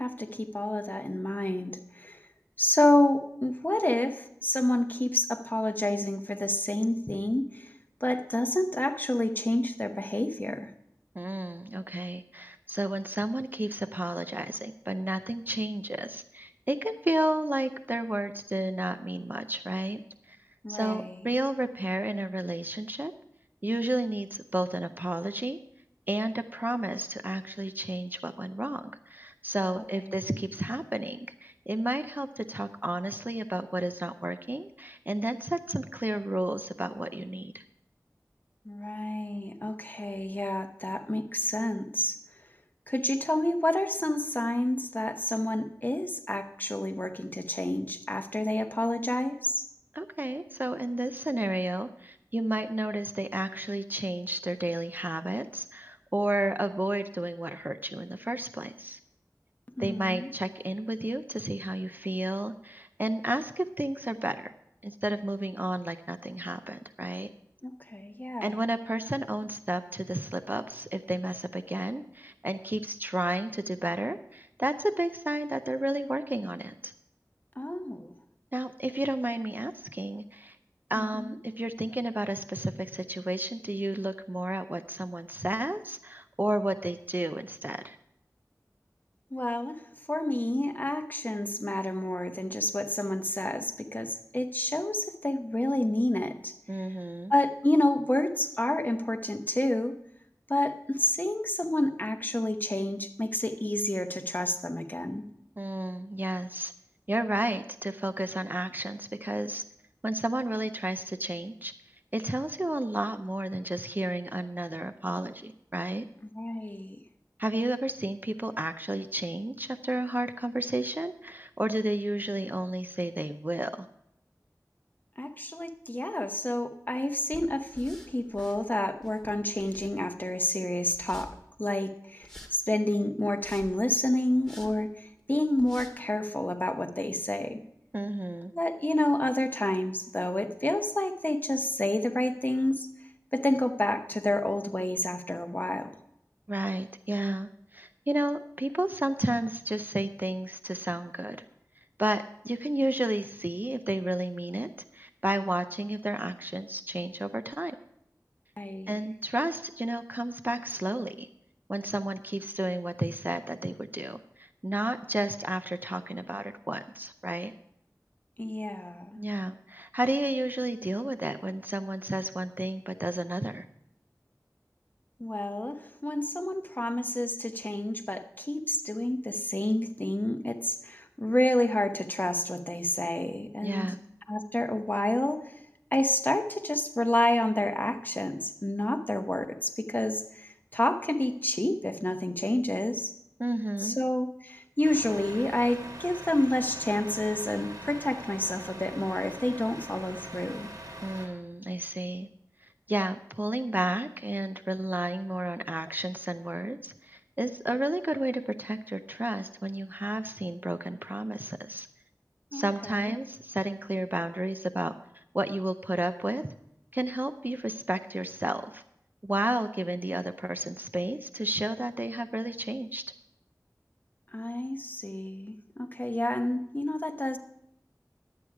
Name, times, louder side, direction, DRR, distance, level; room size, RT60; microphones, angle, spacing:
voice 1, 0.0-2.2 2.6-7.7 8.0-10.7 20.6-21.2 38.6-42.2 42.9-49.7 59.8-60.3 67.6-68.5 77.6-78.1 81.0-81.3 89.3-89.8 90.1-96.6 97.3-99.9 100.5-105.2 116.3-117.0 125.2-131.3 131.6-137.6 138.5-142.9 143.3-145.9 158.6-159.0 168.4-169.2 175.2-183.9 184.3-185.5 185.9-193.1 193.8-200.7 212.5-213.1 224.3-227.4, left 1 dB, 30° left, 6 dB, 1.0 m, -29 dB
voice 2, 11.1-20.0 20.3-20.4 20.7-23.1 23.6-25.6 26.1-37.6 49.9-59.0 59.8-64.5 64.8-67.3 68.4-76.9 78.5-80.6 80.9-88.0 96.7-97.3 105.6-106.7 107.1-109.6 110.0-111.7 112.1-116.1 117.4-123.9 137.9-138.5 146.5-151.4 152.0-157.8 158.9-161.3 161.7-167.5 169.2-173.7 183.6-184.0 193.4-194.0 201.0-202.3 202.9-211.9 212.5-216.5 216.9-218.8 219.2-223.0, right 1 dB, 30° right, 9 dB, 0.5 m, -32 dB
sound 1, 127.3-128.6 128.9-130.3 130.9-131.3 132.2-132.5 133.2-133.8 134.4-134.7 135.2-135.3 135.6-135.9, equal, 10° left, 2.0 m, -48 dB
Truck, 194.8-201.3, right 1 dB, 70° right, 2.0 m, -43 dB
11.5 x 8.7 x 4.7 m, 0.76 s
wide cardioid pair, 40°, 6 cm